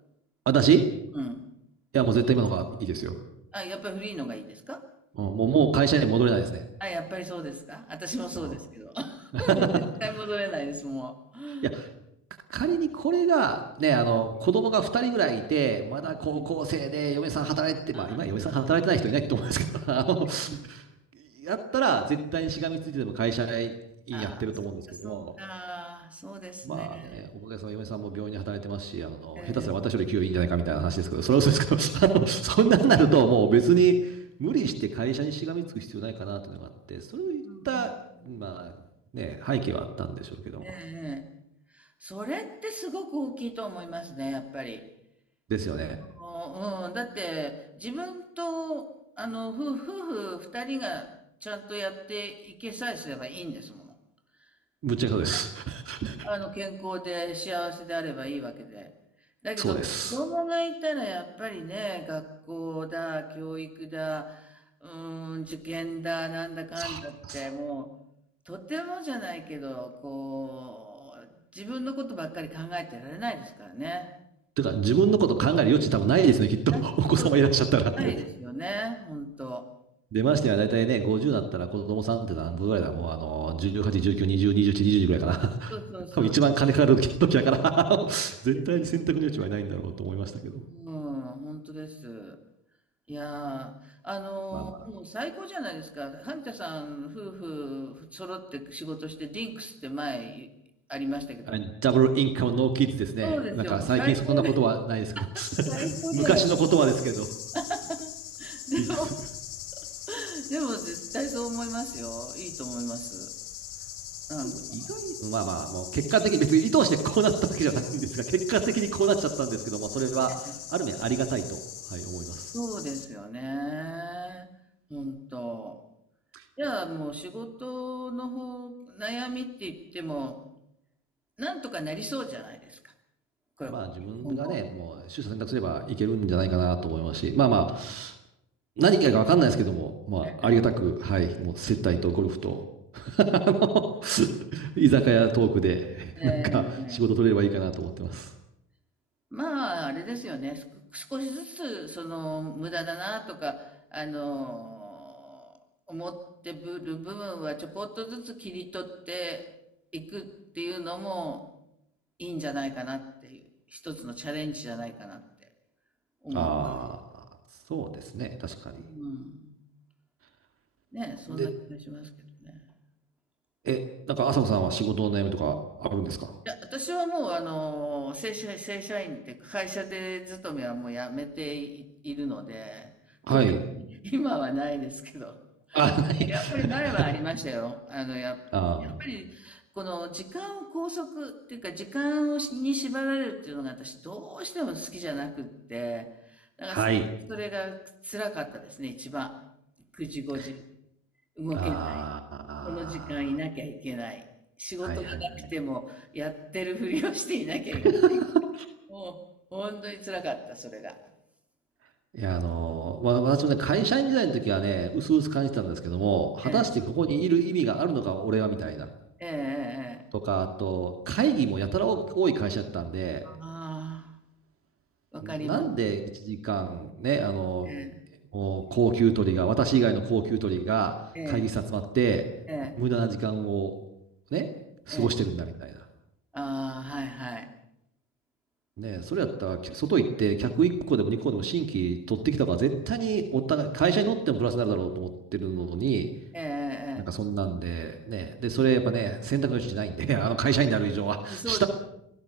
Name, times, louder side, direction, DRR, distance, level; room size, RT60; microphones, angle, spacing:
voice 1, 0.5-0.9 1.9-3.2 5.2-6.6 8.4-8.5 9.3-9.6 11.6-11.9 12.5-20.8 21.4-23.7 24.1-25.3 26.6-37.9 38.3-38.7 39.1-40.6 45.5-46.0 54.8-56.3 59.6-60.2 66.8-67.0 67.3-67.5 74.6-78.1 80.1-85.7 86.1-90.6 94.5-94.7 101.5-105.9 106.1-107.3 108.8-108.9 114.4-120.3 120.7-121.6 121.9-122.5 126.3-126.4 133.7-138.2 138.8-142.6 142.9-146.6 146.9-148.3 166.3-167.2 167.7-168.8 171.3-171.5 173.6-176.4 183.3-183.6 185.7-187.0 188.5-189.0 196.7-197.1 200.4-200.5 201.5-203.1 204.8-205.2 207.8-208.3 212.1-218.9 220.2-223.2 225.2-227.7 228.3-230.9 231.3-232.2 232.8-233.7 234.3-234.5 234.9-235.8 238.8-246.1 247.1-251.7, right 7 dB, 45° right, 7 dB, 2.2 m, -26 dB
voice 2, 3.5-4.8 6.8-11.8 16.0-16.4 17.9-18.3 20.4-20.6 24.1-24.6 24.9-27.6 29.4-29.7 37.4-37.8 38.2-38.5 40.6-41.2 41.7-44.9 46.0-48.9 49.2-51.1 51.4-53.9 55.3-55.4 56.2-58.9 59.4-67.9 68.4-74.1 76.7-76.8 77.2-77.3 78.0-79.7 85.7-86.3 88.5-88.8 90.4-92.4 93.1-100.5 100.9-101.6 103.2-104.6 105.2-106.5 107.5-108.1 108.4-109.2 109.7-113.3 114.3-114.9 120.4-120.6 122.5-124.5 124.9-125.8 126.6-130.4 131.4-132.9 133.6-134.6 140.2-140.6 146.2-147.0 149.3-150.7 150.9-155.6 155.9-159.5 159.9-161.4 162.2-163.4 163.7-165.5 166.2-166.8 168.8-169.5 170.9-172.1 172.4-172.6 176.4-183.4 183.9-185.4 185.7-185.8 186.1-188.4 188.8-196.9 197.3-199.3 199.9-200.6 201.4-202.0 202.6-204.2 204.6-207.9 208.1-208.2 208.9-209.2 209.5-211.0 216.4-216.6 219.2-220.0 223.2-224.2 225.1-225.7 227.7-228.0 231.1-231.5 232.5-232.8 234.9-235.1 236.3-237.5 246.3-247.1 251.2-251.7, right 1 dB, 5° right, 5 dB, 2.9 m, -35 dB
sound 1, 105.4-123.0, left 12 dB, 85° left, 2.9 m, -40 dB
23.5 x 18.5 x 6.9 m, 0.76 s
cardioid pair, 110°, 32 cm